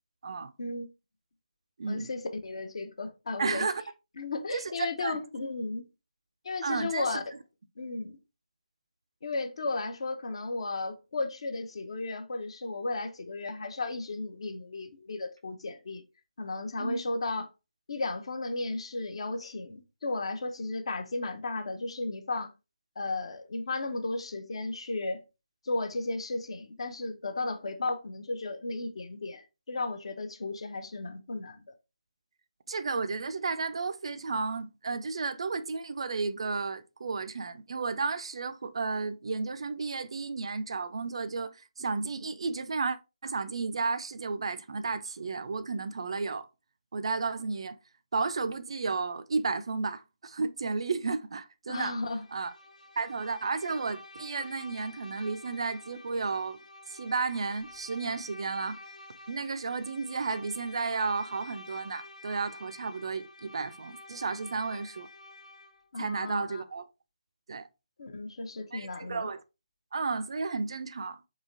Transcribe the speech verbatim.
嗯嗯，嗯，谢谢你的这个安慰，这是因为对我，嗯，因为其实我，嗯。因为对我来说，可能我过去的几个月，或者是我未来几个月，还是要一直努力、努力、努力的投简历，可能才会收到一两封的面试邀请。对我来说，其实打击蛮大的，就是你放，呃，你花那么多时间去做这些事情，但是得到的回报可能就只有那么一点点，就让我觉得求职还是蛮困难的。这个我觉得是大家都非常呃，就是都会经历过的一个过程。因为我当时呃研究生毕业第一年找工作，就想进一一直非常想进一家世界五百强的大企业，我可能投了有，我大概告诉你，保守估计有一百封吧简历，真的啊，抬头的。而且我毕业那年可能离现在几乎有七八年、十年时间了。那个时候经济还比现在要好很多呢，都要投差不多一百封，至少是三位数才拿到这个 offer。对，嗯，确实挺难的。这个我，嗯，所以很正常。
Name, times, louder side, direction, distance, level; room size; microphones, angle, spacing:
voice 1, 0.6-0.9 1.9-3.7 4.2-5.9 6.4-7.2 7.8-8.2 9.2-16.0 16.4-17.5 17.9-22.5 23.0-25.2 25.6-31.6 51.7-52.2 65.9-66.6 68.0-69.3, left 3 dB, 45° left, 0.6 m, -34 dB
voice 2, 3.4-3.8 4.5-5.2 6.6-7.2 16.8-17.0 32.7-43.0 43.2-46.5 46.9-47.8 48.1-52.0 52.3-52.5 53.0-56.6 56.9-58.8 59.3-65.1 66.0-66.9 67.5-67.7 68.7-69.4 69.9-71.2, right 4 dB, 45° right, 0.3 m, -33 dB
Bowed string instrument, 52.0-65.9, left 2 dB, 75° left, 1.0 m, -50 dB
3.9 x 2.8 x 2.5 m
figure-of-eight pair, 150°, 4 cm